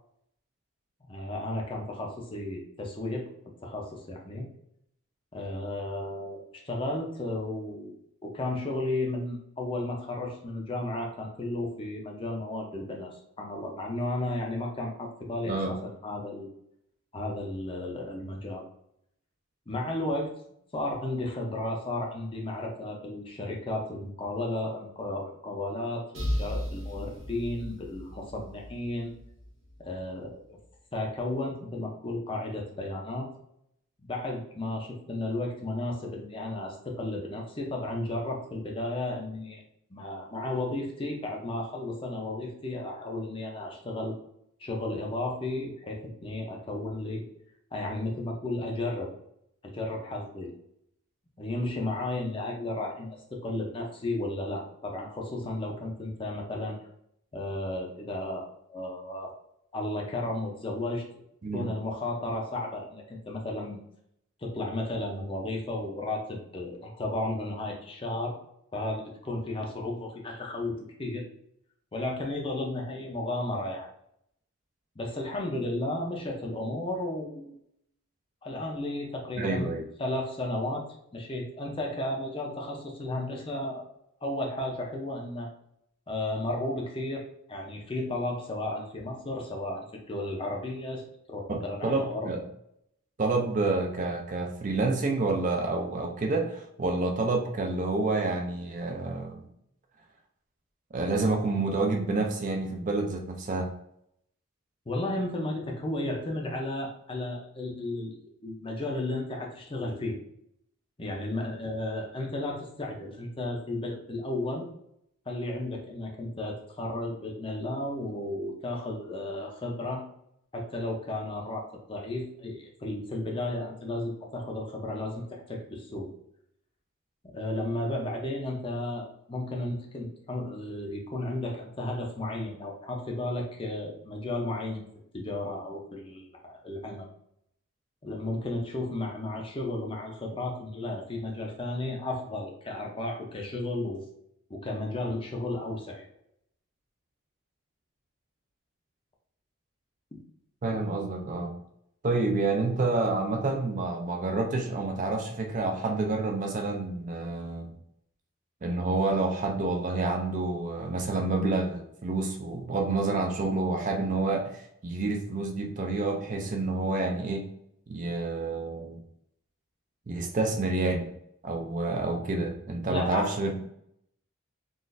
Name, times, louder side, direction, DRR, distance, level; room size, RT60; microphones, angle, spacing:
voice 1, 1.1-3.2 3.6-4.5 5.3-7.9 8.2-16.5 17.1-18.6 19.7-20.3 20.7-29.1 29.8-30.6 30.9-33.3 34.0-39.6 39.9-44.1 44.6-47.2 47.7-49.1 49.6-50.5 51.4-56.8 57.3-59.3 59.7-61.1 61.5-63.8 64.4-68.4 68.7-71.2 71.9-73.9 75.0-77.5 78.4-80.8 81.1-83.8 84.2-85.5 86.1-92.3 104.9-108.1 108.4-110.2 111.0-114.7 115.3-120.0 120.5-126.1 127.2-134.9 135.1-137.1 138.0-144.0 144.5-146.1 150.1-150.2 172.8-173.3, left 1 dB, 25° left, 0 dB, 0.5 m, -33 dB
sound 1, 26.1-29.8, equal, 65° right, 1.0 m, -35 dB
voice 2, 79.4-79.8 91.5-92.4 93.2-99.5 100.9-103.7 150.6-151.5 152.0-157.7 158.6-167.4 167.9-169.0 170.1-171.1 171.4-173.7, right 3 dB, 35° right, 3 dB, 0.4 m, -28 dB
3.8 x 2.4 x 2.5 m, 0.74 s
head